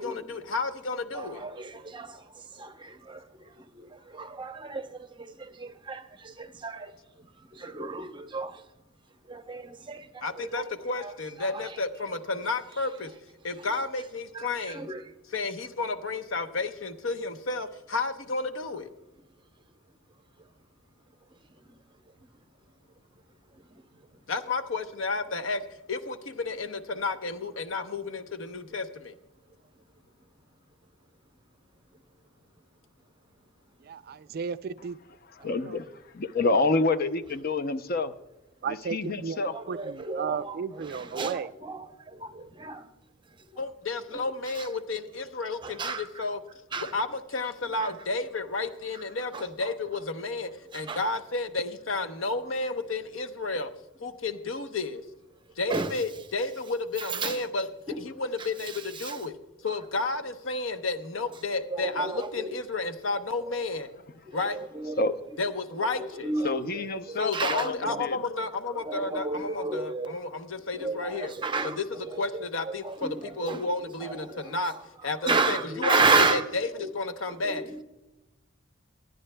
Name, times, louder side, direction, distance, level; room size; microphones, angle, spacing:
voice 1, 0.0-1.5 10.2-13.1 13.4-14.9 15.3-18.9 24.3-25.6 25.9-29.1 43.6-46.4 46.9-53.7 54.0-55.0 55.6-57.7 58.0-59.3 59.6-63.9 64.3-64.6 65.4-66.3 67.2-71.3 71.6-74.7 75.0-77.8, left 3 dB, 75° left, 0.8 m, -32 dB
voice 2, 1.1-6.9 7.2-8.6 9.3-10.7 11.0-11.1 11.4-11.8 13.6-13.7 14.3-15.1 21.6-21.7 23.7-23.8 35.4-35.5 39.4-42.9 44.1-44.7 45.6-46.2 46.7-46.9 47.8-47.9 49.3-49.7 50.7-51.0 55.7-55.9 57.0-57.4 57.9-58.0 58.7-59.2 61.7-62.5 64.3-65.0 65.8-68.1 68.8-70.2 70.7-73.6 74.0-74.8 75.2-76.5 76.7-77.0 77.4-77.8, right 4 dB, 25° right, 0.7 m, -32 dB
voice 3, 33.8-35.0 35.4-35.8 36.4-36.6 38.6-39.4 39.7-41.5, right 6 dB, 50° right, 0.3 m, -34 dB
voice 4, 35.4-35.8 36.1-38.1 38.7-39.5 65.0-65.1 66.4-68.2, left 3 dB, 50° left, 0.6 m, -27 dB
27.0 x 9.4 x 2.2 m
head